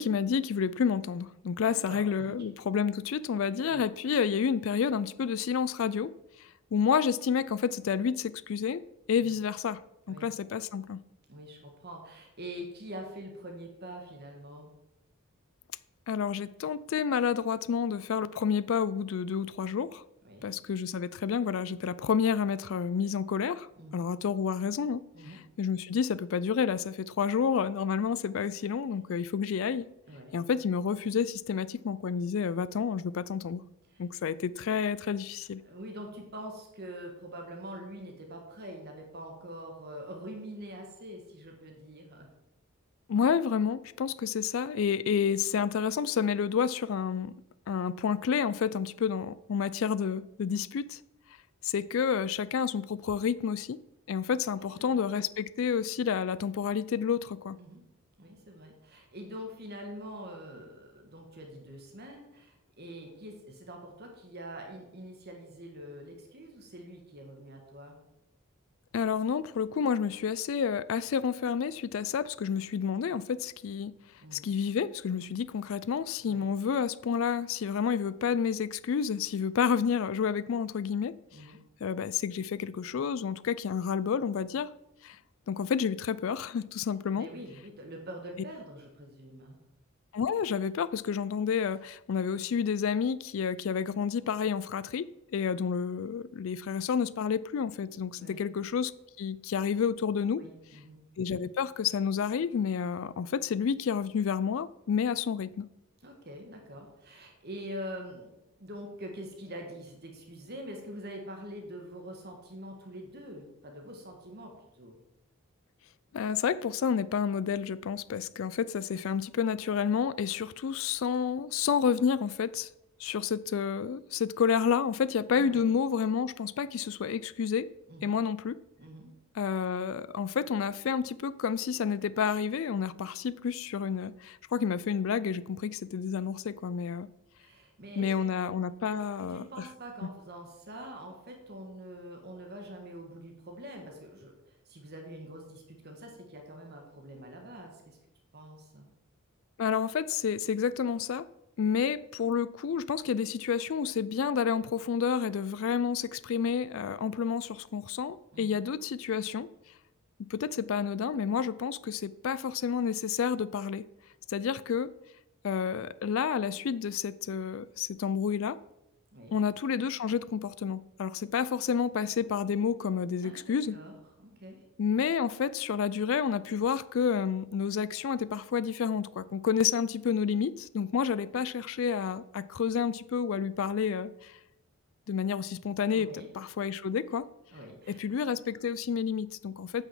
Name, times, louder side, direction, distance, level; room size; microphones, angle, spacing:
voice 1, 0.0-6.1 6.4-9.8 10.1-11.0 16.1-20.0 20.4-29.9 30.3-33.6 34.0-35.6 43.1-47.3 47.7-51.0 51.6-53.8 54.1-57.6 68.9-73.9 74.3-81.5 81.8-84.7 85.0-85.2 85.5-87.3 90.1-95.1 95.3-98.9 99.2-100.4 101.2-105.7 116.1-122.7 123.0-127.7 128.0-128.6 129.4-137.1 138.0-139.6 140.0-140.1 149.6-151.3 151.6-159.5 160.3-163.8 164.3-164.9 165.4-168.6 169.3-173.8 174.8-184.4 185.1-187.3 187.9-189.8, left 7 dB, 65° left, 0.4 m, -30 dB
voice 2, 1.6-2.4 3.7-3.8 9.3-9.4 10.1-10.3 11.3-14.7 20.2-20.5 23.8-24.1 25.1-25.4 30.1-30.4 33.9-34.0 35.6-42.3 54.5-55.0 57.6-57.8 58.2-68.0 74.2-74.5 76.2-76.5 81.3-81.6 87.2-89.6 98.2-98.4 100.4-101.0 106.0-115.0 125.3-125.7 127.9-128.2 128.8-129.1 137.4-138.3 138.9-139.0 139.3-148.0 148.3-148.9 158.3-158.5 169.1-169.3 173.2-173.9 174.2-174.6 185.9-186.3 187.5-188.0, equal, 45° right, 1.6 m, -45 dB
8.9 x 6.2 x 7.2 m
head